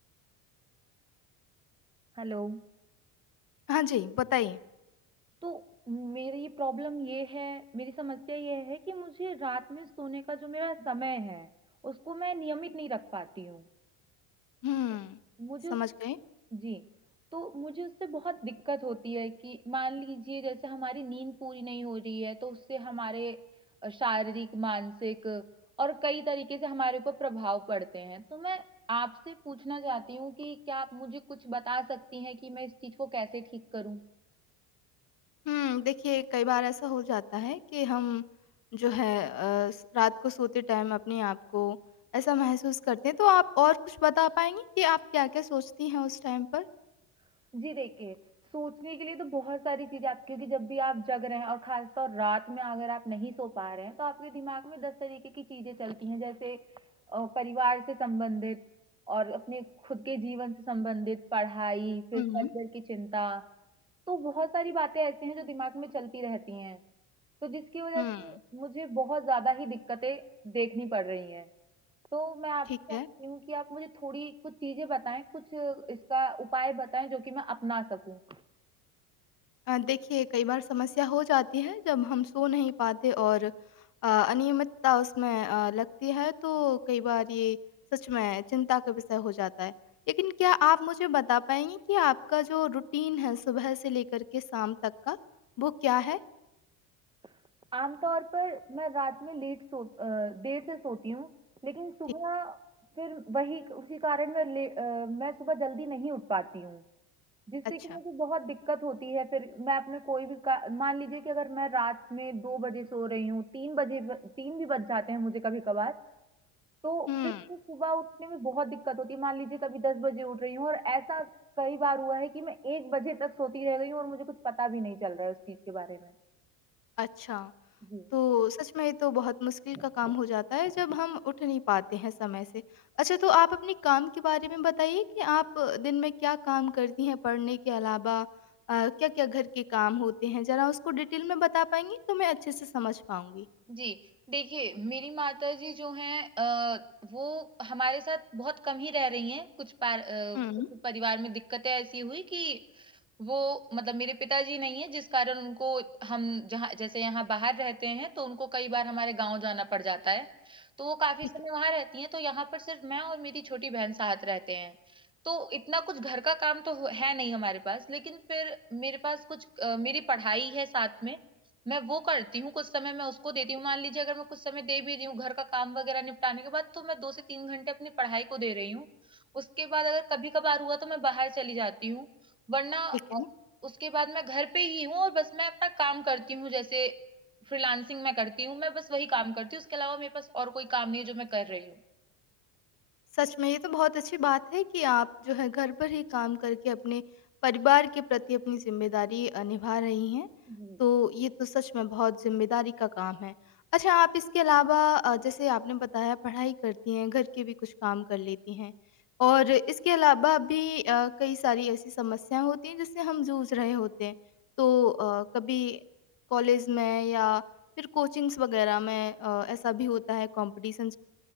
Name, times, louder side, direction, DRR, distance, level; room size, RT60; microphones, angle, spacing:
voice 1, 2.2-2.6 5.4-5.6 5.9-11.5 11.8-13.6 15.4-15.8 16.5-16.8 17.3-23.4 23.8-25.4 25.8-34.0 47.5-48.2 48.5-56.6 57.1-58.6 59.1-63.4 64.1-66.8 67.4-71.5 72.1-78.4 97.7-101.3 101.6-102.6 103.0-106.8 107.5-116.0 116.8-121.3 121.6-126.1 127.8-128.1 129.8-130.1 143.7-144.0 144.3-150.4 150.7-152.9 153.2-171.2 171.7-182.1 182.5-183.3 183.6-186.9 187.5-191.8 200.5-200.8, right 3 dB, 10° right, 12 dB, 1.3 m, -33 dB
voice 2, 3.7-4.6 14.6-15.2 15.7-16.2 35.5-38.2 38.7-41.8 42.1-46.6 62.1-62.5 67.9-68.2 72.9-73.1 79.7-83.5 84.0-87.6 87.9-89.7 90.1-95.2 95.6-96.2 117.1-117.4 127.0-127.5 128.1-132.5 133.0-138.3 138.7-143.4 150.4-150.7 183.1-183.3 193.2-197.0 197.4-200.3 200.8-203.3 203.7-208.7 209.2-214.1 214.6-215.8 216.3-217.4 217.8-221.0, left 12 dB, 45° left, 15 dB, 1.1 m, -28 dB
23.5 x 21.5 x 7.8 m, 0.97 s
supercardioid pair, 100°, 45 cm